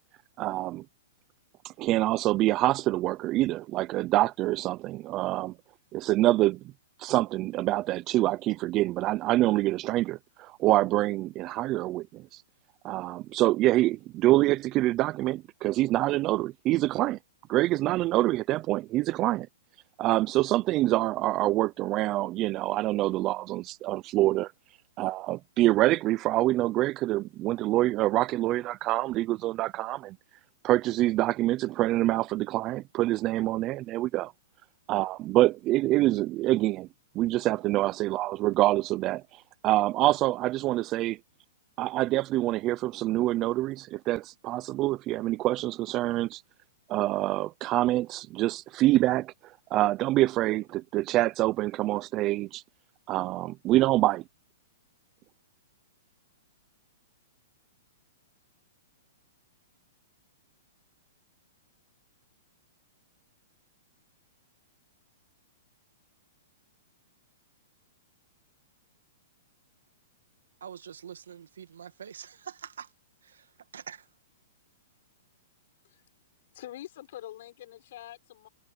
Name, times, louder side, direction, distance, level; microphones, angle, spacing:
voice 1, 0.4-0.8 1.6-5.5 5.9-6.6 7.0-12.4 12.8-17.2 17.5-19.5 20.0-24.5 25.0-30.2 30.6-34.3 34.9-36.9 37.1-41.2 41.8-46.4 46.9-49.3 49.7-52.6 53.1-54.2, right 16 dB, 30° right, 0.7 m, -26 dB
voice 2, 70.6-72.9 73.2-73.5 73.7-74.1, right 8 dB, 80° right, 2.1 m, -44 dB
voice 3, 76.5-78.5, left 13 dB, 60° left, 5.3 m, -44 dB
hypercardioid pair, 135°, 0 cm